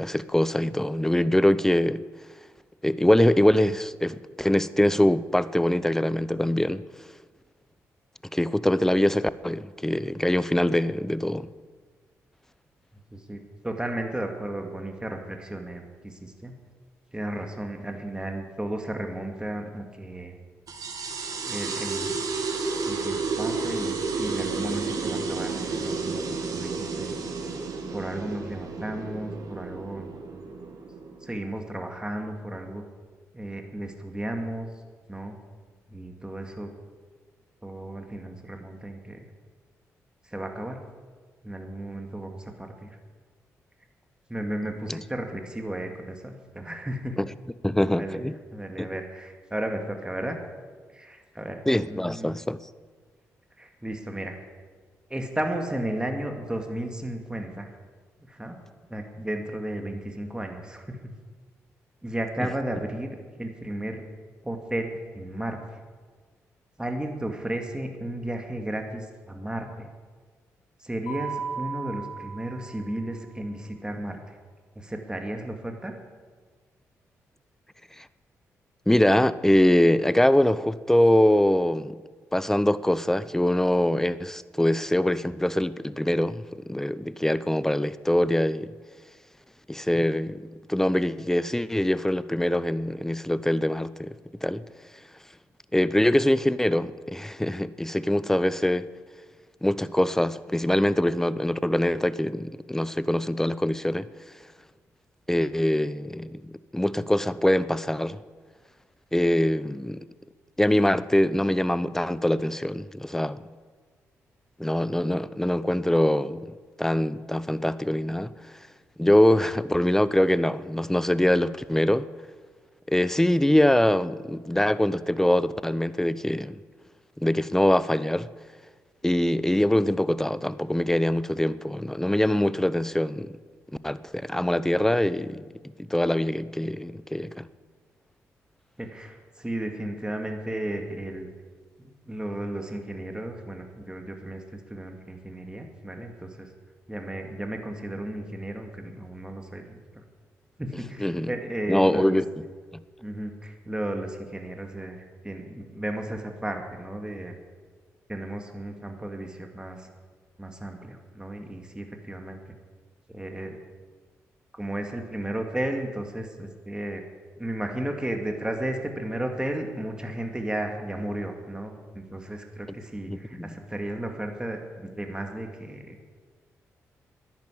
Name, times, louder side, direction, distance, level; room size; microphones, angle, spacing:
voice 1, 0.0-2.0 2.8-6.8 8.3-11.5 44.9-45.0 47.2-47.3 47.6-48.3 48.8-48.9 51.7-52.6 78.0-78.1 78.9-82.0 82.3-88.7 89.7-94.6 95.7-98.9 99.6-104.1 105.3-108.2 109.1-110.1 110.6-113.4 114.6-116.5 116.8-118.3 119.0-122.1 122.9-126.6 127.2-128.3 129.0-133.4 133.8-135.4 135.9-137.5 151.0-151.3 151.7-152.3 173.1-173.5, left 1 dB, 5° left, 0.7 m, -23 dB
voice 2, 13.1-16.6 17.1-20.3 21.5-26.2 26.5-27.2 27.9-30.1 31.2-32.8 33.3-34.7 35.1-35.4 35.9-36.7 37.6-39.3 40.2-40.8 41.4-43.0 44.3-47.3 48.0-48.2 48.5-50.4 50.9-51.6 51.9-52.4 53.6-54.4 55.1-57.7 58.2-58.6 58.9-61.0 62.0-63.1 63.4-64.0 64.4-65.8 66.8-69.9 70.8-74.4 74.8-75.9 138.8-141.3 141.8-146.5 146.9-150.0 150.6-152.2 153.0-157.4 158.1-159.9 160.4-162.4 163.1-163.6 164.5-167.0 167.4-176.0, right 1 dB, 10° right, 2.2 m, -34 dB
sound 1, 20.7-31.7, right 4 dB, 60° right, 2.1 m, -31 dB
Mallet percussion, 71.1-73.1, right 5 dB, 90° left, 3.0 m, -36 dB
11.0 x 10.5 x 8.4 m
hypercardioid pair, 45°, 7 cm